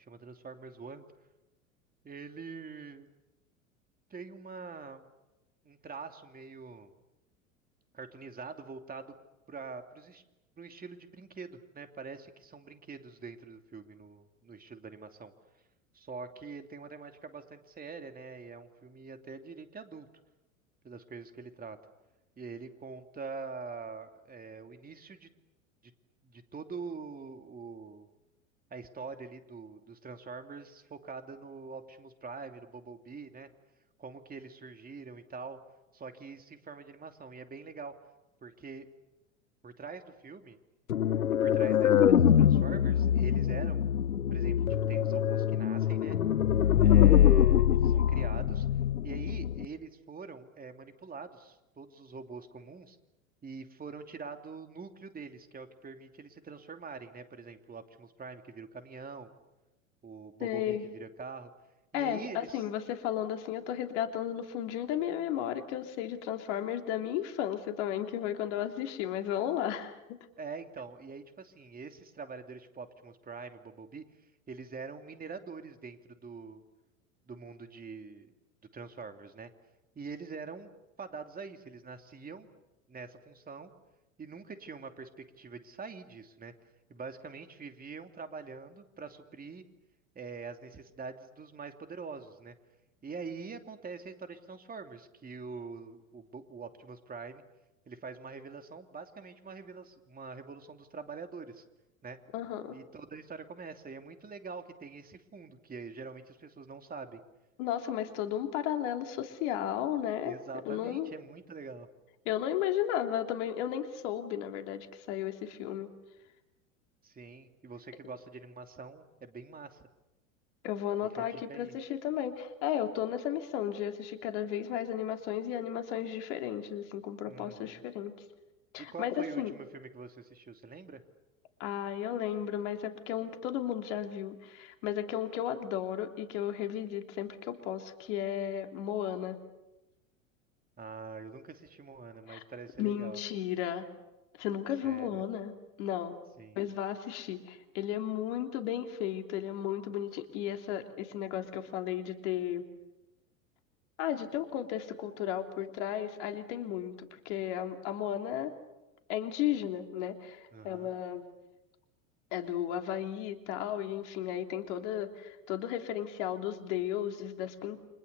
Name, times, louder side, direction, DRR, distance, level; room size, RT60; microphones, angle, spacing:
voice 1, 0.1-1.0 2.0-3.1 4.1-5.0 5.6-6.9 7.9-9.2 9.5-10.2 10.6-15.3 15.9-20.1 20.8-21.8 22.4-25.3 26.2-28.1 28.7-33.5 34.0-35.6 35.9-38.0 38.4-38.9 39.6-40.6 41.3-43.8 44.3-46.2 46.8-48.7 49.0-53.0 53.4-59.3 60.0-61.5 61.9-62.7 70.4-74.2 74.5-76.6 77.3-78.3 78.7-79.5 79.9-80.7 81.0-82.5 82.9-83.7 84.2-86.5 86.9-89.6 90.1-92.5 93.0-97.4 97.9-101.6 102.0-102.2 102.7-107.2 110.2-111.9 117.0-119.9 121.2-121.8 127.2-127.8 128.8-131.0 140.8-143.2 144.8-145.2 146.4-146.6 160.5-160.9, right 4 dB, 20° right, 7 dB, 2.8 m, -45 dB
sound 1, 40.9-49.7, left 10 dB, 85° left, 0.9 m, -24 dB
voice 2, 60.4-60.8 61.9-70.2 102.3-102.8 107.6-110.3 110.6-111.1 112.2-115.9 120.6-128.1 128.7-129.5 131.6-139.4 142.3-142.4 142.8-143.9 144.4-146.2 146.6-152.7 154.0-158.5 159.1-161.2 162.3-167.8, left 11 dB, 60° left, 5 dB, 3.2 m, -34 dB
30.0 x 25.5 x 7.0 m, 0.99 s
hypercardioid pair, 85°, 40 cm